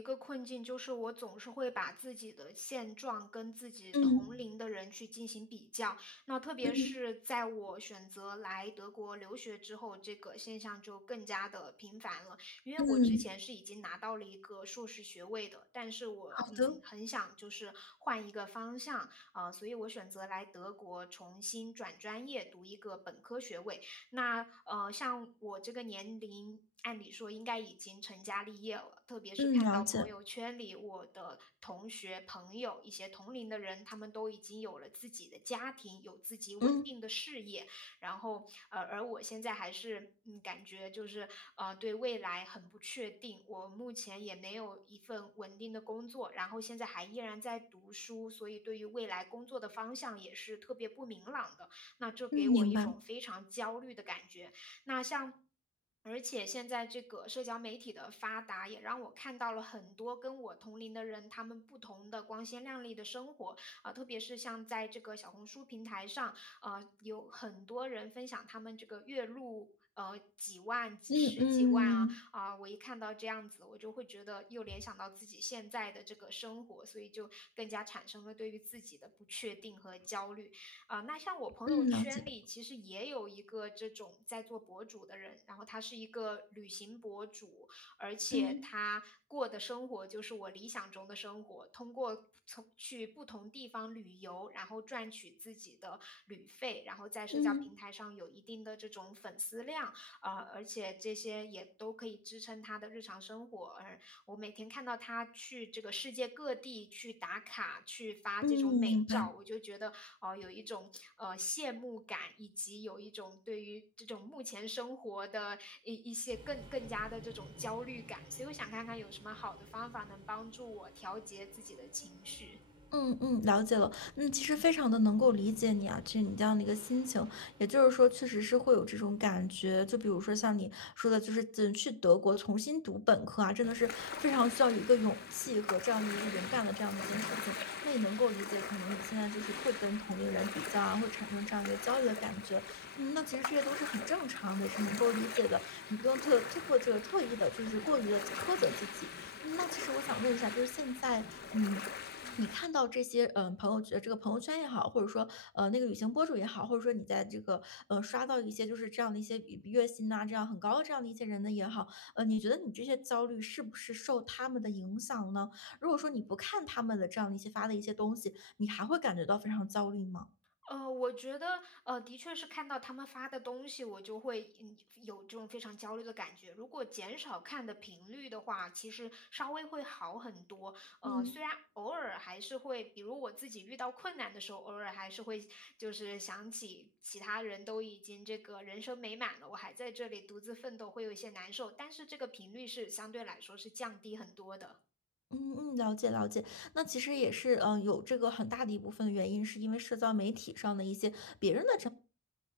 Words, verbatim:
一个困境就是我总是会把自己的现状跟自己同嗯。龄的人去进行比较。那特别嗯。是在我选择来德国留学之后，这个现象就更加地频繁了。因为我之嗯。前是已经拿到了一个硕士学位的，但是我，嗯，好的。很想就是换一个方向，呃，所以我选择来德国重新转专业读一个本科学位。那，呃，像我这个年龄，按理说应该已经成家立业了，特别是嗯，看了解。到朋友圈里我的同学、朋友，一些同龄的人，他们都已经有了自己的家庭，有自己稳嗯。定的事业。然后，呃，而我现在还是，嗯，感觉就是，呃，对未来很不确定，我目前也没有一份稳定的工作，然后现在还依然在读书，所以对于未来工作的方向也是特别不明朗的，那这给嗯，我一明白。种非常焦虑的感觉。那像而且现在这个社交媒体的发达，也让我看到了很多跟我同龄的人，他们不同的光鲜亮丽的生活。呃，特别是像在这个小红书平台上，呃，有很多人分享他们这个月入，呃，几万、几嗯十几万啊，嗯。啊，我一看到这样子，我就会觉得又联想到自己现在的这个生活，所以就更加产生了对于自己的不确定和焦虑。啊，那像我朋友嗯，了解。圈里其实也有一个这种在做博主的人，然后他是一个旅行博主，而且嗯。他过的生活就是我理想中的生活，通过从去不同地方旅游，然后赚取自己的旅费，然后在社交嗯。平台上有一定的这种粉丝量，呃，而且这些也都可以支撑他的日常生活。而我每天看到他去这个世界各地去打卡，去发这种嗯，明白。美照，我就觉得，呃，有一种，呃，羡慕感，以及有一种对于这种目前生活的一一些更更加的这种焦虑感。所以我想看看有什么好的方法能帮助我调节自己的情绪。嗯嗯，了解了。嗯，其实非常地能够理解你啊，就你这样的一个心情。也就是说确实是会有这种感觉，就比如说像你说的就是自去德国重新读本科啊，真的是非常需要有一个勇气和这样的一个勇敢的这样的一件事情。那也能够理解，可能你现在就是会跟同龄人比较啊，会产生这样一个焦虑的感觉。嗯，那其实这些都是很正常的，也是能够理解的，你不用特特过这个特意地就是过于地苛责自己。嗯，那其实我想问一下，就是现在，嗯，你看到这些，呃，朋友这个朋友圈也好，或者说，呃，那个旅行博主也好，或者说你在这个，呃，刷到一些就是这样的一些月月薪呐，这样很高的这样的一些人呢也好，呃，你觉得你这些焦虑是不是受他们的影响呢？如果说你不看他们的这样的一些发的一些东西，你还会感觉到非常焦虑吗？呃，我觉得，呃，的确是看到他们发的东西，我就会，嗯，有这种非常焦虑的感觉。如果减少看的频率的话，其实稍微会好很多。呃，虽嗯。然偶尔还是会比如我自己遇到困难的时候，偶尔还是会就是想起其他人都已经这个人生美满了，我还在这里独自奋斗，会有一些难受，但是这个频率是相对来说是降低很多的。嗯嗯，了解了解。那其实也是，呃，有这个很大的一部分的原因，是因为社交媒体上的一些别人的这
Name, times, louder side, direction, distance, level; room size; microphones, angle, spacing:
voice 1, 0.0-55.3 56.0-69.7 70.0-92.2 92.5-122.6 152.2-152.6 170.6-194.8, left 1 dB, 5° left, 1.9 m, -44 dB
voice 2, 3.9-4.3 6.6-6.9 12.8-13.2 16.3-16.8 29.4-30.1 36.6-36.9 52.3-52.9 71.1-72.1 81.7-82.1 88.3-88.6 97.3-97.6 108.4-109.3 122.9-151.8 152.4-170.3 181.0-181.3 195.3-201.9, left 4 dB, 90° left, 0.7 m, -33 dB
sound 1, 116.3-130.5, right 1 dB, 25° right, 3.1 m, -56 dB
Ocean, 133.6-152.7, left 6 dB, 50° left, 0.9 m, -43 dB
17.0 x 6.2 x 5.2 m
head